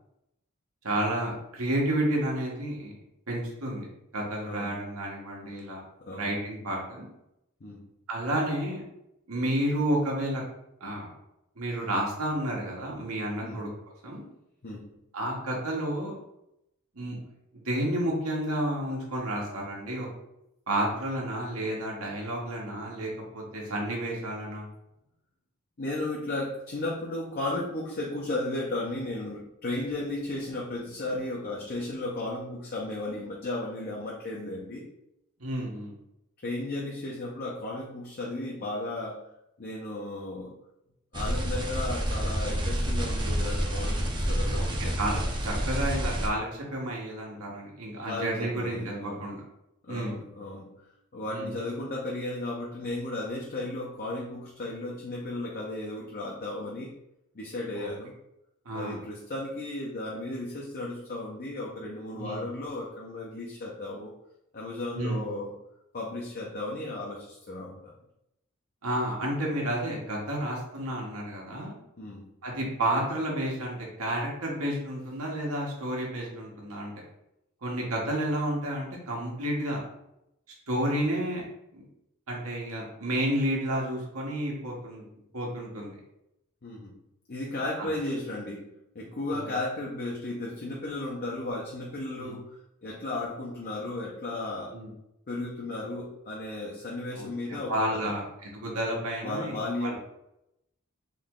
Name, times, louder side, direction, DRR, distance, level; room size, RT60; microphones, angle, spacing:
voice 1, 0.8-2.9 3.3-3.9 4.1-5.8 6.1-7.1 8.1-8.8 9.3-10.4 10.8-11.1 11.6-13.7 14.0-14.2 15.1-16.2 16.9-17.2 17.5-20.1 20.7-24.7 35.4-36.0 44.5-44.7 45.0-49.4 49.9-50.2 51.3-51.5 57.8-57.9 58.6-59.0 62.2-62.4 64.9-65.2 68.8-71.7 72.4-76.9 77.6-79.8 80.7-81.5 81.7-81.8 82.3-85.0 85.3-86.0 87.7-87.9 89.3-89.5 92.2-92.4 94.7-94.9 97.2-100.0, right 1 dB, 90° right, -2 dB, 1.3 m, -31 dB
voice 2, 4.5-4.8 5.4-5.6 6.0-6.3 7.6-7.8 13.4-13.7 14.6-15.0 25.8-34.9 36.4-39.3 39.6-40.5 41.1-45.0 48.0-49.3 49.8-50.8 51.1-57.0 57.3-58.1 58.7-64.1 64.5-65.5 65.9-67.9 72.0-72.3 86.6-87.0 87.3-88.7 88.9-94.8 95.3-98.2 99.2-100.0, left 2 dB, 45° left, -3 dB, 0.6 m, -35 dB
sound 1, 41.1-46.3, equal, 20° right, 0.6 m, -28 dB
3.8 x 3.1 x 3.7 m, 0.85 s
head